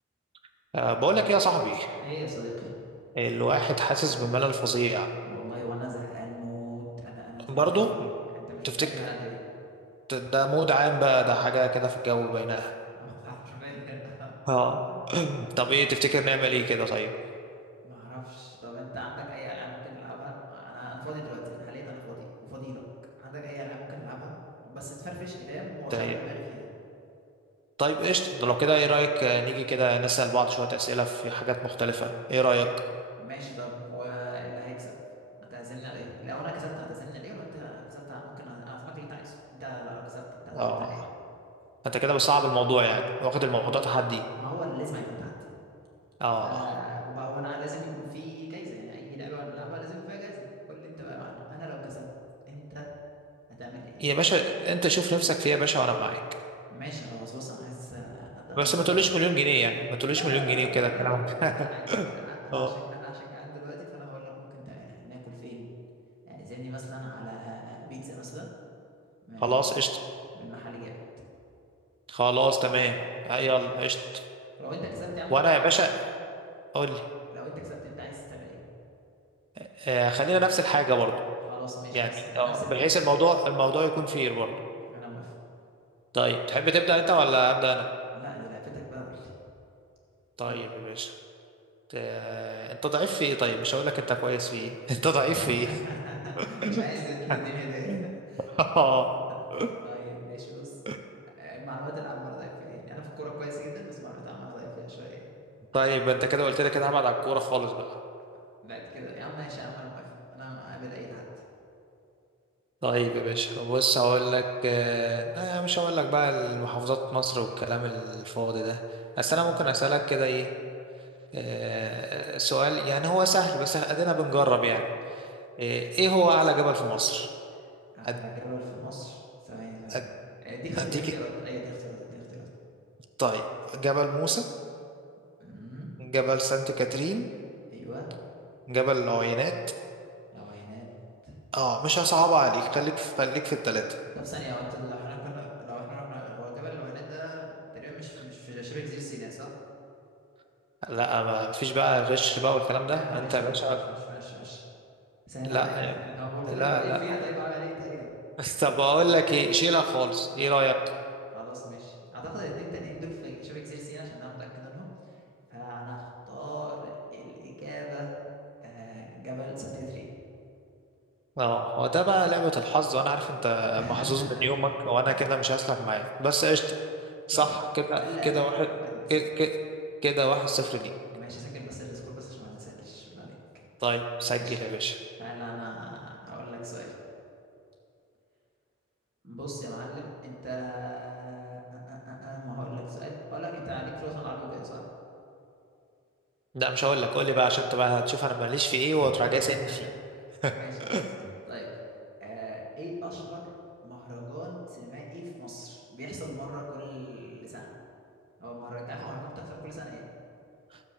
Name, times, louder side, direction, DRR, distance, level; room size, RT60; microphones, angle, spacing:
voice 1, 0.7-2.0 3.1-5.1 7.5-8.1 8.6-8.9 10.1-12.7 14.5-14.8 15.1-17.1 25.9-26.2 27.8-32.7 40.5-41.1 41.9-44.2 46.2-46.7 54.0-56.2 58.6-62.1 62.5-62.7 69.4-70.0 72.1-74.2 75.3-75.9 76.7-77.0 79.6-81.1 81.9-84.5 86.1-87.9 90.4-91.1 91.9-95.7 96.4-96.8 97.9-98.1 98.5-99.1 99.5-99.7 100.9-101.0 105.7-108.0 112.8-118.8 119.2-120.5 121.3-124.8 125.2-125.3 125.6-127.3 128.0-128.2 129.9-130.0 130.8-131.0 133.2-134.5 136.0-137.3 138.7-139.5 141.5-144.0 150.8-153.8 155.4-155.9 156.5-157.0 158.4-160.8 171.4-176.8 177.3-178.7 179.1-179.6 180.0-180.9 183.8-185.0 196.5-199.8 200.4-200.5 200.9-201.0 209.0-209.1, right 3 dB, 25° right, 8 dB, 0.6 m, -26 dB
voice 2, 2.0-2.7 5.2-8.0 8.3-9.4 12.9-14.3 14.8-15.0 17.8-22.8 23.2-24.4 24.6-26.7 32.6-32.7 33.2-35.0 35.4-41.0 43.3-44.0 44.3-45.5 46.4-52.0 52.5-52.9 53.6-54.0 56.7-59.1 60.1-65.7 66.3-68.5 69.3-69.8 70.3-71.0 72.9-73.0 74.6-75.7 77.3-78.6 81.5-82.8 84.9-85.3 88.1-89.3 90.4-90.7 95.3-98.5 99.5-101.0 101.4-105.3 108.6-111.4 119.3-119.5 127.9-129.2 129.4-130.0 130.4-132.5 135.4-135.9 137.7-138.1 140.3-140.9 141.2-141.4 144.2-149.5 152.9-154.6 155.3-158.1 161.3-164.9 165.5-168.2 168.6-170.1 173.7-174.6 175.1-175.2 177.3-177.5 177.9-178.4 178.8-179.3 181.1-183.4 184.3-184.6 185.2-187.0 189.2-194.9 199.0-201.1 201.5-201.7 202.2-203.5 203.8-207.7 208.4-210.1, equal, 45° right, -2 dB, 2.1 m, -39 dB
12.0 x 7.3 x 7.0 m, 2.6 s
head